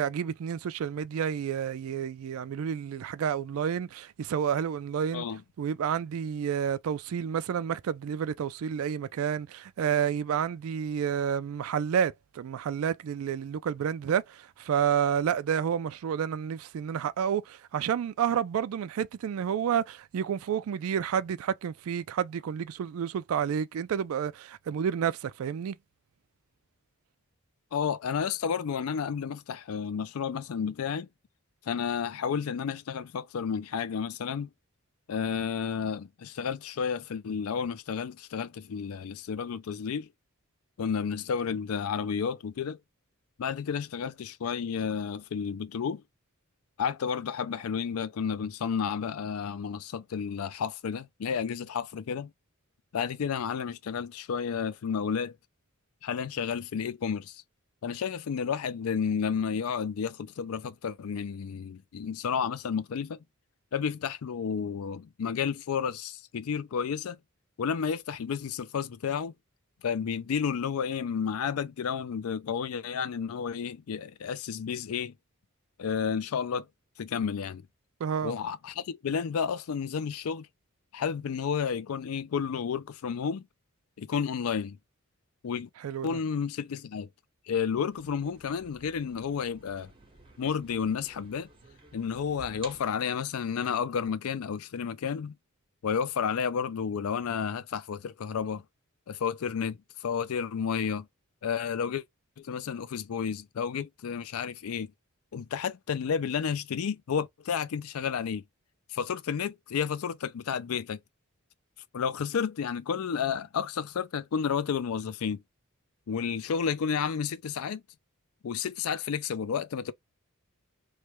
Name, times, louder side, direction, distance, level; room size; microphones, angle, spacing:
voice 1, 0.0-5.2 5.6-25.8 78.0-78.4 85.8-86.2, right 8 dB, 75° right, 0.3 m, -30 dB
voice 2, 27.7-31.1 31.7-34.5 35.1-40.1 40.8-42.8 43.4-46.0 46.8-52.3 52.9-55.4 56.0-57.4 57.8-63.2 63.7-67.2 67.6-69.3 69.8-75.1 75.8-76.7 77.0-77.6 78.2-80.5 80.9-83.4 84.0-84.8 85.4-85.7 86.0-87.1 87.5-89.9 90.4-91.5 91.9-95.3 95.8-98.6 99.1-99.8 100.0-101.1 101.4-102.0 102.4-104.9 105.3-108.4 108.9-111.0 111.9-115.4 116.1-117.8 118.4-119.9, left 6 dB, 85° left, 0.4 m, -31 dB
sound 1, 87.9-92.9, right 3 dB, 25° right, 1.1 m, -53 dB
3.2 x 2.1 x 2.9 m
head